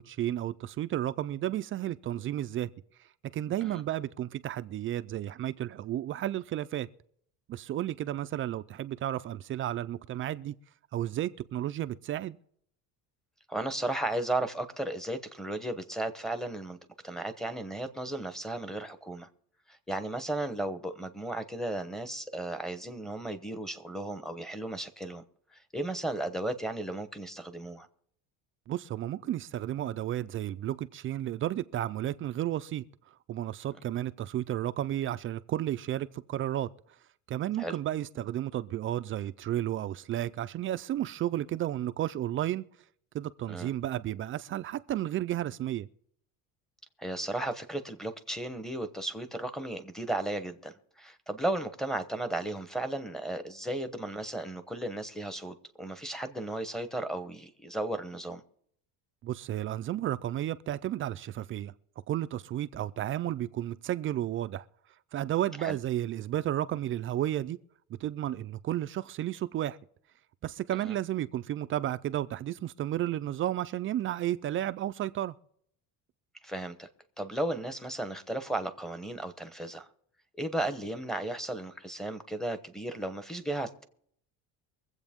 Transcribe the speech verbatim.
تشين أو التصويت الرقمي ده بيسهل التنظيم الذاتي، لكن دايما إمم. بقى بتكون في تحديات زي حماية الحقوق وحل الخلافات. بس قولي كده مثلا لو تحب تعرف أمثلة على المجتمعات دي أو إزاي التكنولوجيا بتساعد. هو أنا الصراحة عايز أعرف أكتر إزاي التكنولوجيا بتساعد فعلًا المنت المجتمعات يعني إن هي تنظم نفسها من غير حكومة. يعني مثلًا لو ب مجموعة كده ناس آآ عايزين إن هم يديروا شغلهم أو يحلّوا مشاكلهم، إيه مثلًا الأدوات يعني اللي ممكن يستخدموها؟ بص هما ممكن يستخدموا أدوات زي البلوك تشين لإدارة التعاملات من غير وسيط، ومنصات إمم. كمان التصويت الرقمي عشان الكل يشارك في القرارات. كمان حلو. ممكن بقى يستخدموا تطبيقات زي تريلو أو سلاك عشان يقسموا الشغل كده والنقاش أونلاين. كده إمم. التنظيم بقى بيبقى أسهل حتى من غير جهة رسمية. هي الصراحة فكرة البلوكتشين دي والتصويت الرقمي جديدة عليّا جدًا. طب لو المجتمع اعتمد عليهم فعلًا آآ إزاي يضمن مثلًا إن كل الناس ليها صوت وما فيش حد إن هو يسيطر أو ي يزوّر النظام؟ بص هي الأنظمة الرقمية بتعتمد على الشفافية، فكل تصويت أو تعامل بيكون متسجل وواضح. فأدوات بقى حلو. زي الإثبات الرقمي للهوية دي بتضمن إن كل شخص ليه صوت واحد. بس كمان اهم. لازم يكون في متابعة كده وتحديث مستمر للنظام عشان يمنع أي تلاعب أو سيطرة. فهمتك. طب لو الناس مثلًا اختلفوا على قوانين أو تنفيذها، إيه بقى اللي يمنع يحصل انقسام كده كبير لو ما فيش جهة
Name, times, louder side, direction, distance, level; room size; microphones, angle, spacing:
voice 1, 0.0-2.7 3.3-6.9 7.5-10.5 10.9-12.4 28.7-32.8 33.3-36.7 37.3-42.6 43.1-45.9 59.2-61.7 62.1-64.6 65.1-67.6 68.0-69.8 70.4-75.3, right 12 dB, 35° right, 0.4 m, -32 dB
voice 2, 13.5-16.8 17.0-19.3 19.7-25.2 25.5-27.9 37.6-37.8 43.5-43.7 47.0-58.4 65.6-65.8 70.7-71.0 76.4-76.9 77.2-79.9 80.4-83.8, right 1 dB, ahead, 0.9 m, -35 dB
24.0 x 8.0 x 3.6 m
cardioid pair, 155°, 39 cm